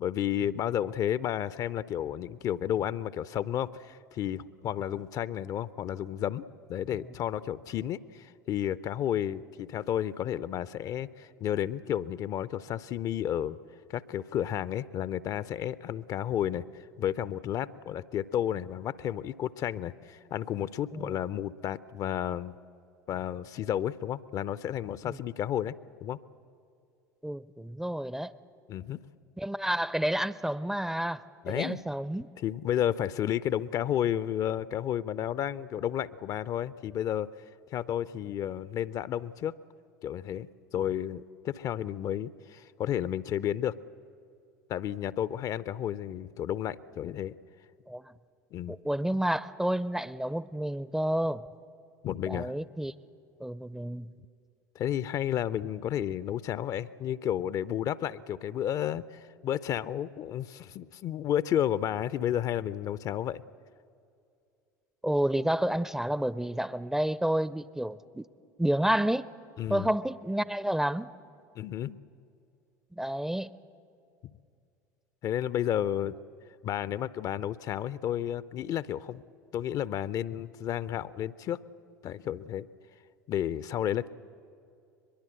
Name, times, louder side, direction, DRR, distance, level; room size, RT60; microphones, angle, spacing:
voice 1, 0.0-13.6 13.9-22.5 23.1-25.7 26.0-26.2 28.7-29.0 31.4-31.8 32.4-37.3 37.7-39.5 40.0-43.8 44.7-47.3 48.5-48.8 52.0-52.5 54.8-63.4 69.6-69.9 71.5-72.0 75.2-76.2 76.6-79.2 79.5-81.6 82.0-82.7 83.3-84.1, left 10 dB, 40° left, 18 dB, 0.5 m, -32 dB
voice 2, 27.2-28.3 29.4-32.3 47.9-48.0 48.7-51.4 52.2-52.9 53.4-54.1 65.0-68.2 68.6-69.3 69.7-71.1 72.9-73.5, right 1 dB, 5° right, 18 dB, 0.5 m, -30 dB
23.0 x 21.5 x 7.8 m, 2.4 s
figure-of-eight pair, 70°, 9 cm